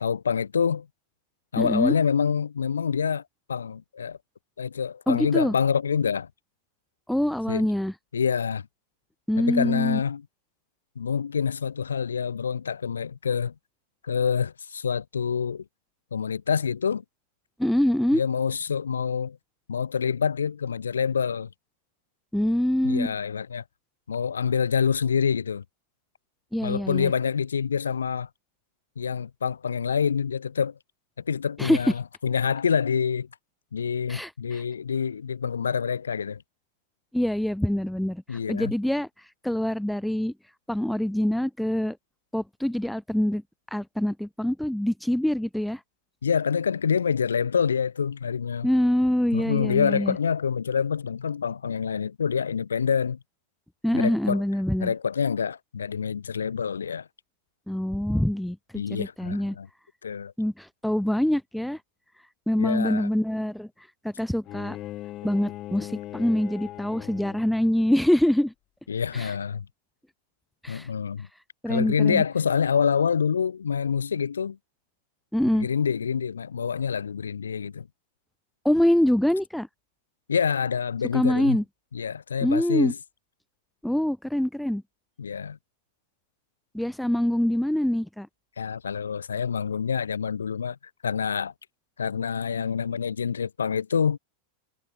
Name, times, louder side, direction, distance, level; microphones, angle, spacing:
voice 1, 0.0-0.9 1.5-3.2 3.5-4.2 4.6-6.3 7.5-7.6 8.1-8.7 9.4-10.2 10.9-13.5 14.0-15.6 16.1-17.0 18.1-19.4 19.7-21.5 22.8-23.6 24.1-25.6 26.6-28.3 29.0-30.8 31.2-33.3 33.7-36.4 38.3-38.7 46.2-48.7 49.3-53.2 53.9-54.4 54.8-57.1 58.7-59.7 60.0-60.3 62.6-63.1 68.9-69.7 70.7-71.3 71.7-74.6 75.5-77.9 80.3-81.6 81.9-83.0 85.2-85.6 88.6-90.8 91.0-91.5 92.0-94.2, left 6 dB, 70° left, 3.2 m, -26 dB
voice 2, 1.6-1.9 5.1-5.5 7.1-7.9 9.3-10.0 17.6-18.2 22.3-23.1 26.5-27.1 31.6-31.8 34.1-34.6 37.1-39.1 39.4-40.3 40.7-42.0 42.3-43.4 43.7-45.8 48.6-50.2 53.8-54.9 57.7-58.6 58.9-59.6 60.4-61.8 62.5-63.7 64.0-64.8 65.2-68.5 69.1-69.3 70.6-70.9 71.6-72.2 75.3-75.7 78.6-79.7 81.1-81.6 82.4-82.9 83.8-84.8 86.7-88.3, left 1 dB, ahead, 0.4 m, -24 dB
Bowed string instrument, 64.4-67.7, left 14 dB, 35° left, 4.0 m, -39 dB
figure-of-eight pair, 90°, 0 cm